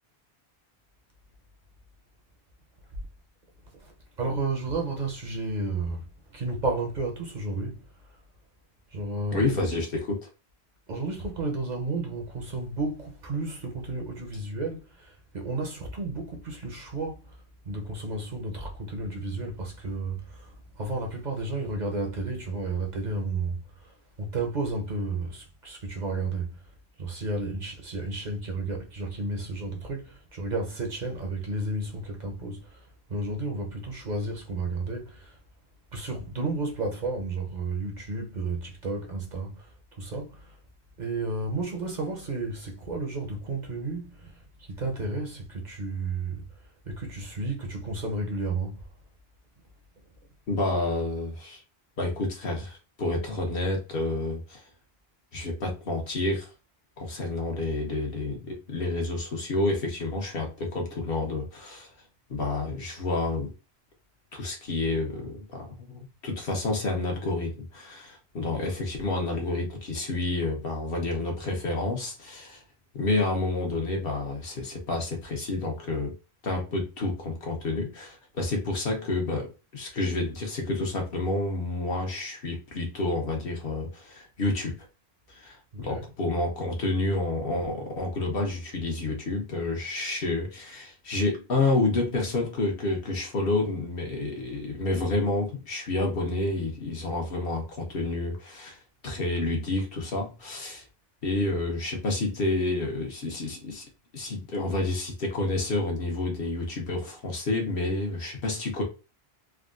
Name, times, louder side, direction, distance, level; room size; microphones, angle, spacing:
voice 1, 4.2-7.8 8.9-9.6 10.9-17.3 17.6-26.6 27.0-35.4 35.9-40.6 41.0-46.5 46.9-48.8 85.7-86.1, right 2 dB, 50° right, 0.8 m, -32 dB
voice 2, 9.3-10.2 50.5-51.6 52.0-54.6 55.3-56.5 57.0-61.9 62.3-63.5 64.3-72.6 72.9-76.1 76.4-84.7 85.4-98.8 99.0-100.8 101.2-103.9 104.1-108.8, left 2 dB, 65° left, 1.1 m, -29 dB
3.5 x 2.2 x 2.4 m
omnidirectional pair, 1.1 m